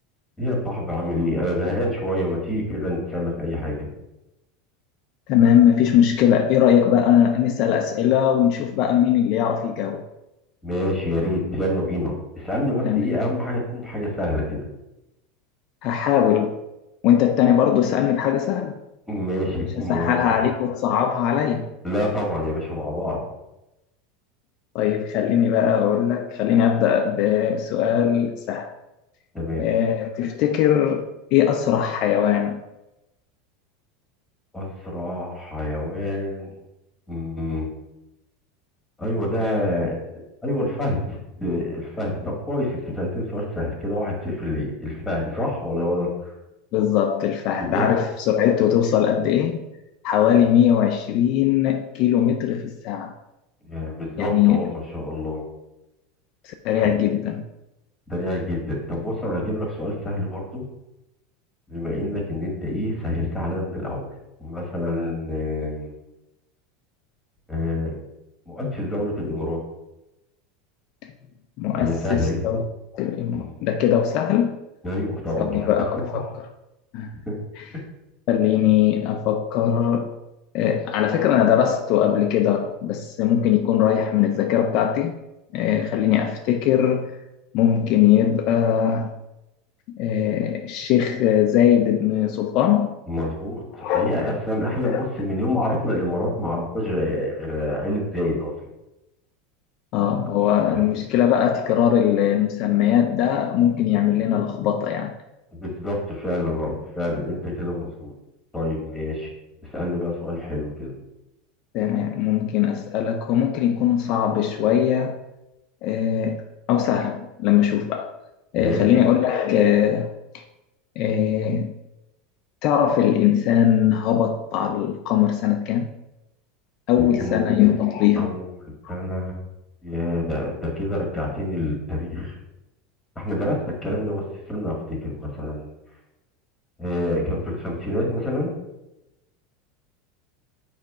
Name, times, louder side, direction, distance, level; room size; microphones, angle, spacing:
voice 1, 0.4-3.9 10.6-14.7 19.1-20.3 21.8-23.2 29.3-29.6 34.5-36.5 37.1-37.7 39.0-40.0 40.4-46.3 47.5-47.9 53.6-55.4 56.7-56.9 58.1-60.6 61.7-64.1 64.4-65.9 67.5-67.9 68.5-69.6 71.8-72.4 73.3-73.6 74.8-75.7 77.3-77.4 93.1-98.5 100.3-100.4 100.7-100.8 105.5-108.1 108.5-109.3 109.6-110.9 118.5-119.0 127.0-127.4 128.2-128.5 128.9-129.4 129.8-132.3 133.2-135.7 136.8-138.5, left 1 dB, 5° left, 1.9 m, -27 dB
voice 2, 5.3-10.0 12.8-13.1 15.8-16.6 17.0-18.8 19.9-21.7 24.7-28.7 29.6-32.6 46.7-49.6 50.0-53.1 54.2-54.7 56.4-57.4 71.6-72.6 72.9-74.6 75.4-76.3 76.9-77.1 78.3-80.2 80.5-85.2 85.5-87.1 87.5-89.1 89.9-93.0 93.8-94.2 94.8-95.0 99.9-105.1 111.7-115.2 115.8-116.4 116.7-118.1 118.5-120.4 121.0-121.7 122.6-125.9 126.9-128.3 128.8-129.0, left 10 dB, 50° left, 0.4 m, -20 dB
6.6 x 3.1 x 4.8 m
supercardioid pair, 145°, 0 cm